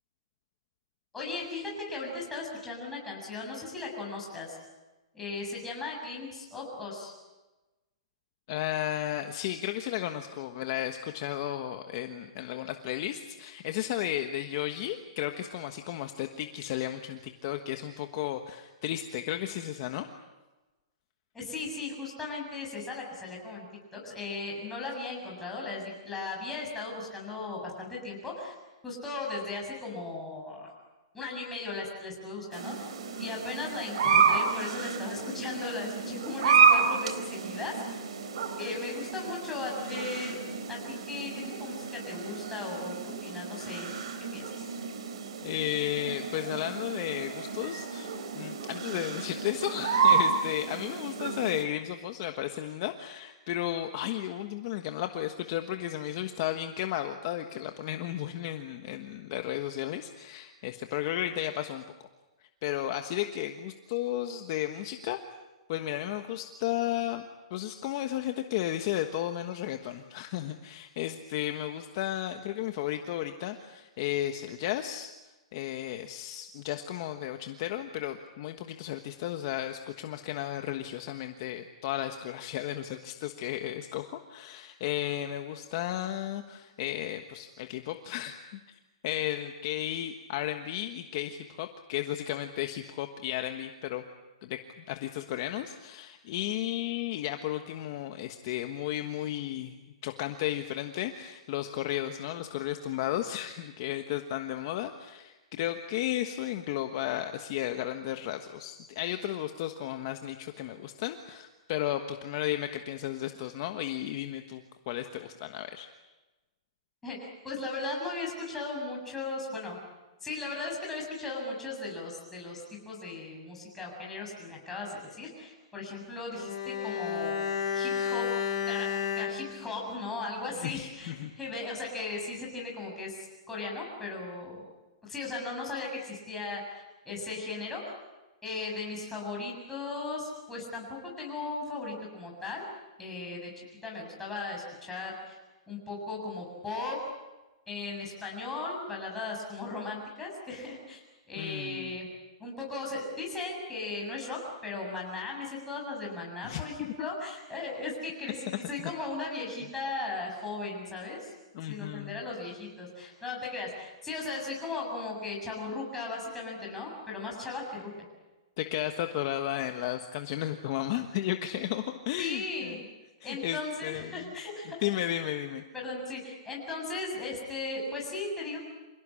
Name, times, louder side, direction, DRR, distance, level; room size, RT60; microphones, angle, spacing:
voice 1, 1.1-4.6 5.1-7.1 21.3-28.5 28.8-30.7 31.1-32.9 33.2-38.0 38.6-40.4 40.7-41.3 41.6-43.9 44.3-44.7 117.0-119.8 120.2-127.4 127.7-128.3 128.6-128.9 129.1-134.6 135.0-137.9 138.4-142.6 143.0-145.4 145.7-147.0 147.7-152.1 152.4-161.3 161.7-167.9 172.2-172.8 173.2-174.8 175.7-178.6, left 3 dB, 10° left, -2 dB, 7.2 m, -37 dB
voice 2, 8.5-20.1 34.3-34.4 45.4-61.8 62.6-65.2 65.7-75.1 75.5-94.0 94.4-94.6 94.9-99.8 100.0-115.9 130.6-131.3 151.4-151.9 156.4-157.1 158.8-158.9 161.5-162.2 168.6-172.8 173.2-174.3 174.8-175.6, left 13 dB, 40° left, 6 dB, 1.3 m, -34 dB
sound 1, 32.5-51.6, right 6 dB, 65° right, 3.6 m, -29 dB
Bowed string instrument, 126.3-130.8 131.0-131.2, left 7 dB, 75° left, 2.9 m, -33 dB
27.5 x 18.0 x 9.9 m, 1.1 s
hypercardioid pair, 165°, 3 cm